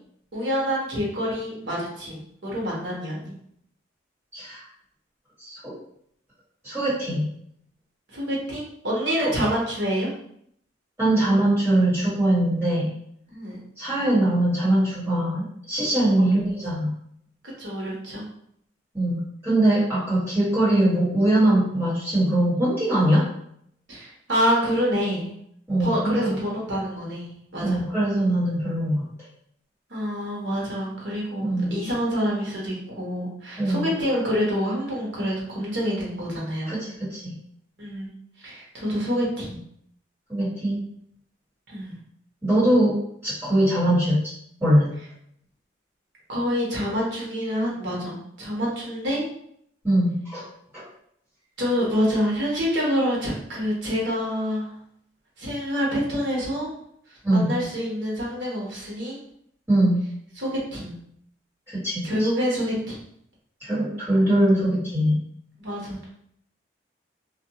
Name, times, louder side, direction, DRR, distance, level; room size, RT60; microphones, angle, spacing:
voice 1, 0.3-3.3 8.1-10.1 13.3-13.6 16.2-16.3 17.6-18.3 23.9-25.3 25.8-27.8 29.9-36.7 37.8-38.1 38.4-39.6 41.7-41.9 46.3-49.3 51.6-54.7 55.4-56.7 57.3-59.2 60.4-60.9 62.0-62.9 65.6-66.0, equal, 65° right, -4 dB, 1.0 m, -27 dB
voice 2, 4.3-4.6 5.4-5.8 6.6-7.3 9.2-9.3 11.0-12.9 13.8-16.9 18.9-23.3 25.7-26.4 27.6-29.1 31.4-31.7 33.6-33.9 36.7-37.4 40.3-40.8 42.4-44.3 44.6-44.9 49.8-50.4 50.7-50.8 57.2-57.5 59.7-60.0 61.8-62.3 63.6-65.2, right 1 dB, 15° right, -11 dB, 1.4 m, -22 dB
2.5 x 2.3 x 2.8 m, 0.69 s
head